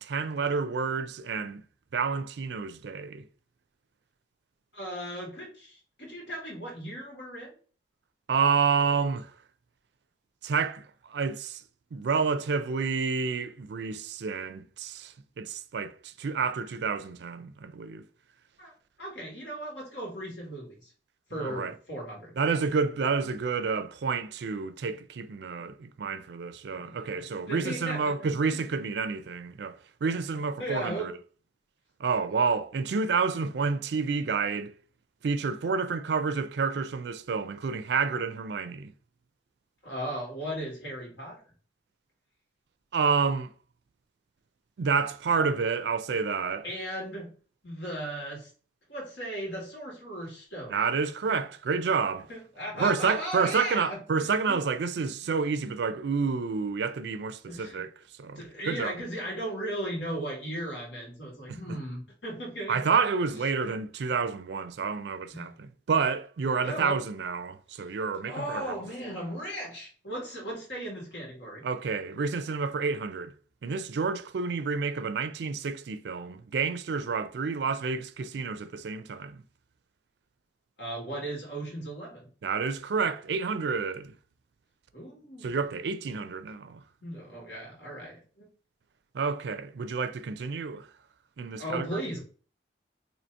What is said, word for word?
ten letter words and Valentino's Day. Uh, could could you tell me what year we're in? Um, tech, it's relatively recent. It's like two, after two thousand ten, I believe. Okay, you know what? Let's go with recent movies All for right. four hundred. That is a good that is a good uh, point to take keep in uh, mind for this. Yeah. Okay, so recent cinema because recent could mean anything. Yeah. Recent cinema for Yeah, well, four hundred. Oh, well, in two thousand one T V Guide featured four different covers of characters from this film, including Hagrid and Hermione. uh, what is Harry Potter? Um, that's part of it. I'll say that. And the, let's say, the Sorcerer's Stone. That is correct. Great job. For a sec, for a Oh, second, I, yeah. for a second, I was like, "This is so easy," but they're like, "Ooh, you have to be more specific." So, good Yeah, job. because I don't really know what year I'm in, so it's like, hmm. I Okay. thought it was later than two thousand one, so I don't know what's happening. But you're at a No. thousand now, so you're making Oh progress. man, I'm rich. Let's let's stay in this category. Okay, recent cinema for eight hundred. In this George Clooney remake of a nineteen sixty film, gangsters rob three Las Vegas casinos at the same time. Uh, what is Ocean's Eleven? That is correct. eight hundred. So Ooh. you're up to eighteen hundred now. Oh yeah. All right. Okay, would you like to continue in this Oh category? please.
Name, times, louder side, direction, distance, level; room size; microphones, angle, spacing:
voice 1, 0.0-1.6 1.9-3.3 8.3-9.3 10.4-11.6 11.9-18.0 21.4-21.7 22.4-31.2 32.0-34.7 35.2-38.9 42.9-43.5 44.8-46.6 50.7-52.3 52.8-57.9 58.2-58.9 61.5-61.8 62.7-68.7 71.6-73.3 73.6-79.4 82.4-84.1 85.4-86.8 89.1-90.9 91.4-92.0, right 5 dB, 65° right, 0.4 m, -29 dB
voice 2, 4.7-7.5 18.6-18.7 19.0-20.9 21.3-22.3 25.6-25.7 26.7-28.3 30.6-31.1 39.8-41.4 46.6-47.3 47.6-48.5 48.9-50.8 52.3-54.6 57.5-57.8 58.4-62.8 63.7-63.8 65.3-65.6 66.6-67.0 68.2-71.7 80.8-82.3 84.9-85.5 87.0-88.4 91.6-92.2, right 1 dB, 75° left, 1.7 m, -37 dB
2.8 x 2.8 x 4.3 m
head